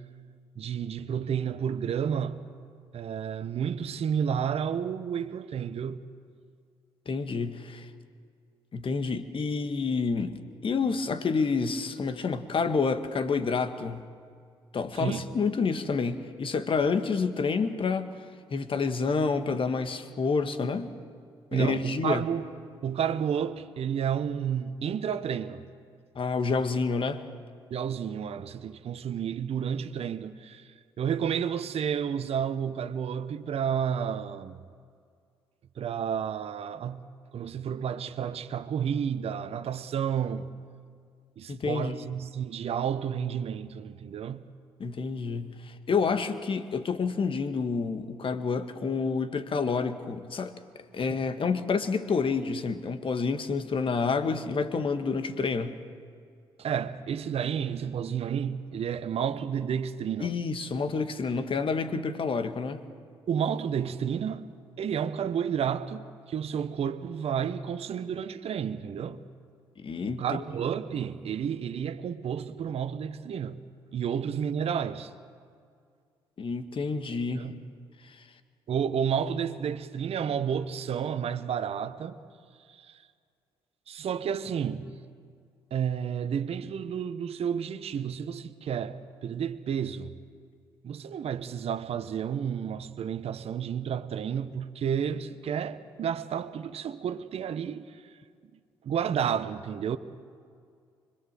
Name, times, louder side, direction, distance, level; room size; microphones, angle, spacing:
voice 1, 0.6-2.4 2.9-6.0 14.9-15.2 21.5-22.5 22.8-25.6 27.7-34.6 35.8-37.0 37.3-40.5 41.4-44.4 56.6-60.4 63.3-64.5 64.8-69.2 70.0-73.6 73.9-75.1 77.3-77.6 78.7-82.2 82.7-83.0 83.9-84.9 85.7-90.2 90.8-98.2 98.8-100.0, right 8 dB, 55° right, 1.1 m, -31 dB
voice 2, 7.1-7.9 8.7-14.0 14.7-18.1 18.5-20.9 21.5-22.2 26.2-27.2 41.5-42.0 44.8-55.7 60.2-62.8 69.8-70.2 76.4-77.5 78.0-78.2, left 4 dB, 45° left, 1.8 m, -29 dB
25.5 x 22.0 x 7.7 m
hypercardioid pair, 45°, 12 cm